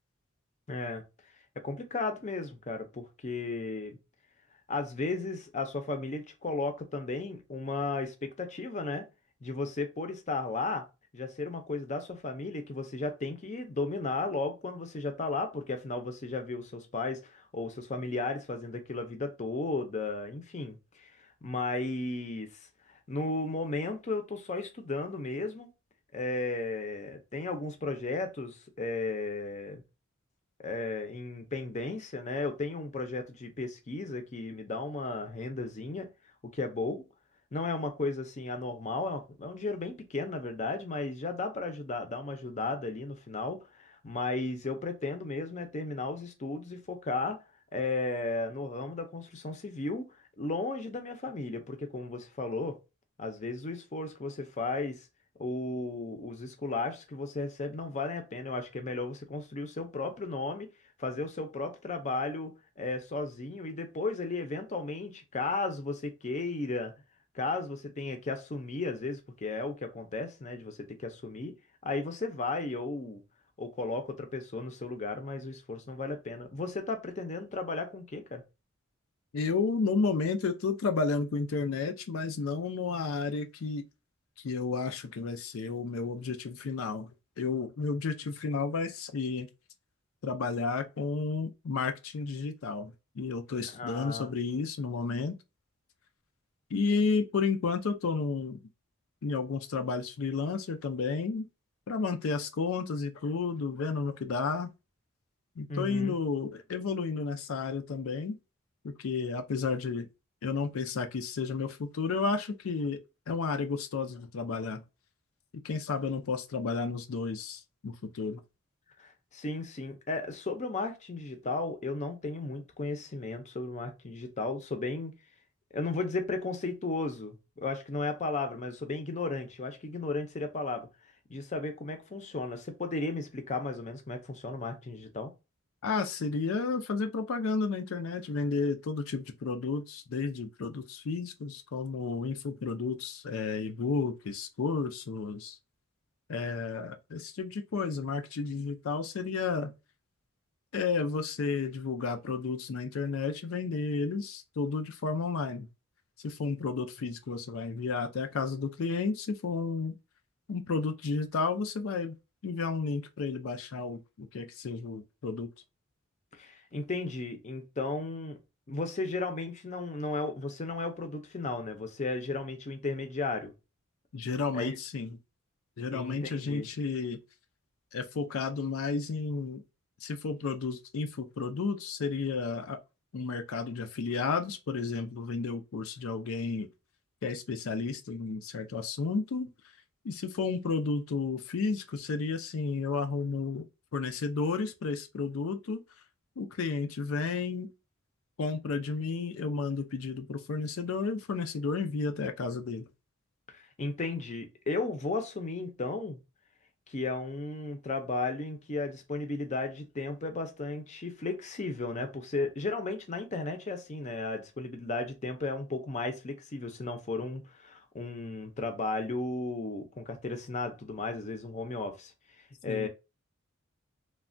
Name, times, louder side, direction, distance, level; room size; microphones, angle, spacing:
voice 1, 0.7-1.0 1.6-4.0 4.7-9.1 9.4-10.8 11.1-21.1 21.4-22.5 23.1-25.7 26.1-29.8 30.6-36.1 36.5-37.0 37.5-47.4 47.7-50.1 50.4-52.8 53.2-55.0 55.4-60.7 61.0-66.9 67.3-71.6 71.8-73.2 73.6-78.4 93.7-94.3 105.7-106.2 119.0-125.1 125.7-130.9 131.3-135.3 166.3-168.4 168.7-173.5 174.5-174.8 175.9-176.7 203.5-206.2 206.9-222.1 222.6-222.9, left 3 dB, 35° left, 0.5 m, -34 dB
voice 2, 79.3-83.8 84.4-87.1 87.4-89.5 90.2-95.4 96.7-98.6 99.2-101.4 101.9-104.7 105.6-108.4 108.8-110.1 110.4-113.0 113.3-114.8 115.6-118.4 135.8-145.6 146.3-149.7 150.7-155.7 156.2-159.9 160.5-162.2 162.4-165.5 174.1-175.2 175.8-177.2 177.9-179.6 180.0-182.8 183.1-186.7 187.2-189.5 190.0-193.6 193.9-195.8 196.4-197.7 198.4-202.9 222.7-222.9, left 4 dB, 85° left, 0.4 m, -32 dB
3.2 x 2.2 x 2.5 m
head